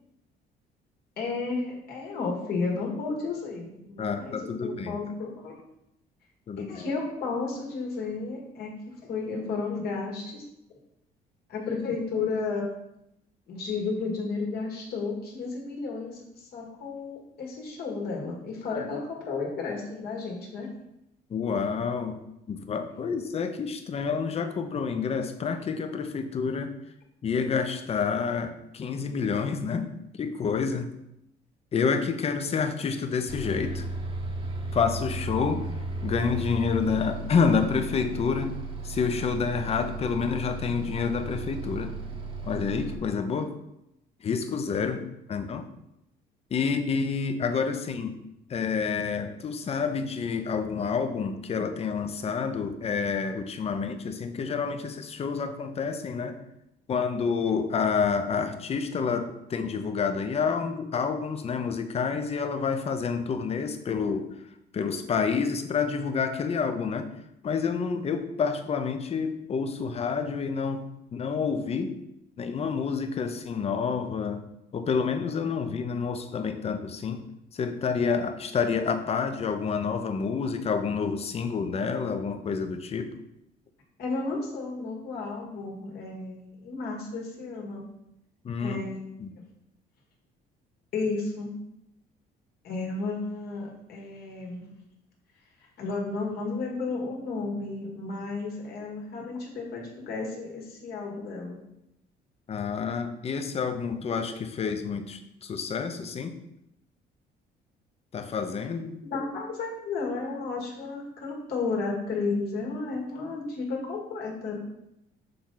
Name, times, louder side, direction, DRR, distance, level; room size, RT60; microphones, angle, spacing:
voice 1, 1.2-5.5 6.6-8.7 9.0-10.4 11.5-12.7 13.5-20.7 84.0-87.8 88.6-89.0 89.4-89.5 90.9-91.5 92.6-94.7 95.8-101.6 109.1-114.6, left 4 dB, 70° left, -1 dB, 2.0 m, -33 dB
voice 2, 4.0-5.0 6.5-6.9 18.7-18.9 21.3-22.2 22.5-26.7 27.2-30.9 31.7-33.9 34.7-35.7 36.0-38.5 38.8-41.9 42.4-43.6 44.2-45.0 45.3-45.7 46.5-48.2 48.5-56.4 56.9-64.3 64.7-67.1 67.4-70.8 71.1-71.9 72.4-74.4 74.7-77.2 77.5-83.1 88.4-88.8 89.2-89.3 102.5-106.4 108.1-109.0, left 5 dB, 35° left, 8 dB, 0.7 m, -28 dB
Bus, 33.3-43.0, right 3 dB, 30° right, 1.0 m, -35 dB
6.8 x 4.1 x 3.9 m, 0.84 s
cardioid pair, 110°, 17 cm